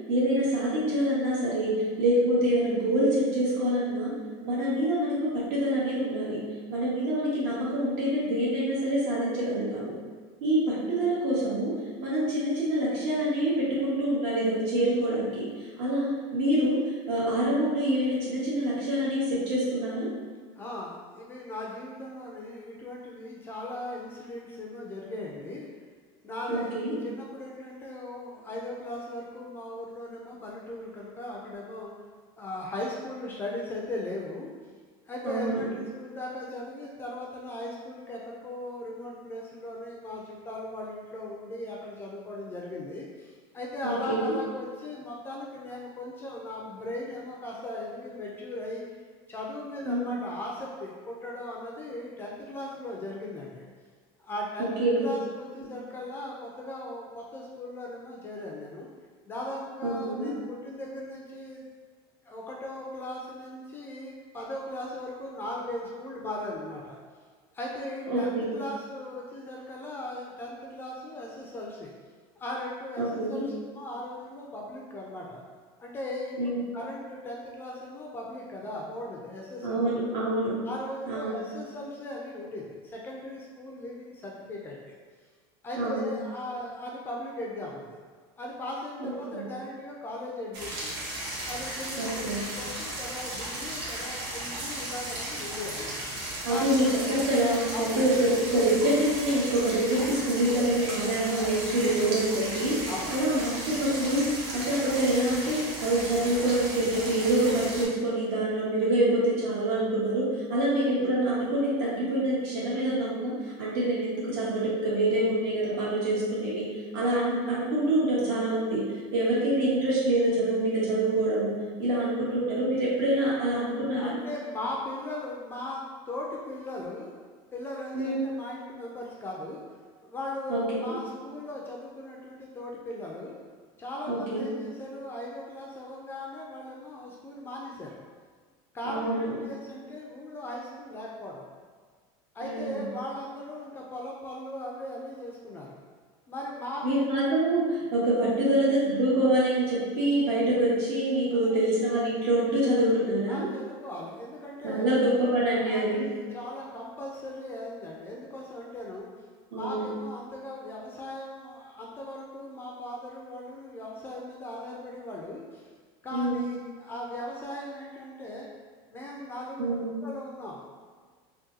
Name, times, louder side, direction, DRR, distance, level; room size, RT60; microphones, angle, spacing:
voice 1, 0.1-4.1 4.4-6.4 6.7-9.9 10.4-11.7 12.0-15.5 15.8-16.8 17.1-20.1 26.5-26.9 35.2-35.6 43.8-44.2 49.8-50.2 54.8-55.0 55.6-55.7 59.8-60.3 68.1-68.5 73.0-73.4 76.4-76.6 79.6-80.5 81.1-81.3 85.8-86.0 89.0-89.4 92.0-92.4 96.4-102.7 103.1-104.2 104.5-113.3 113.6-116.6 116.9-118.8 119.1-124.1 127.9-128.2 130.5-130.6 134.1-134.5 138.8-139.3 142.4-142.8 146.8-153.5 154.6-156.0 159.5-159.8 166.1-166.4 169.6-169.9, right 1 dB, 65° right, -7 dB, 1.3 m, -26 dB
voice 2, 20.6-25.7 26.2-31.9 32.4-34.5 35.0-48.8 49.3-53.6 54.2-58.9 59.2-61.6 62.2-67.0 67.5-71.9 72.4-75.4 75.8-76.4 76.7-80.0 80.6-84.9 85.6-88.0 88.4-91.0 91.4-96.1 96.5-96.7 97.7-98.1 102.9-103.2 124.0-127.1 127.5-129.6 130.0-133.4 133.8-138.0 138.7-141.5 142.3-145.8 146.3-147.2 151.5-151.6 153.3-154.9 155.6-159.1 159.5-165.7 166.0-168.5 168.9-170.7, left 1 dB, 15° left, -3 dB, 0.3 m, -38 dB
sound 1, 90.5-107.9, right 1 dB, 90° right, 0.9 m, -35 dB
3.6 x 2.2 x 2.7 m, 1.5 s
supercardioid pair, 155°, 13 cm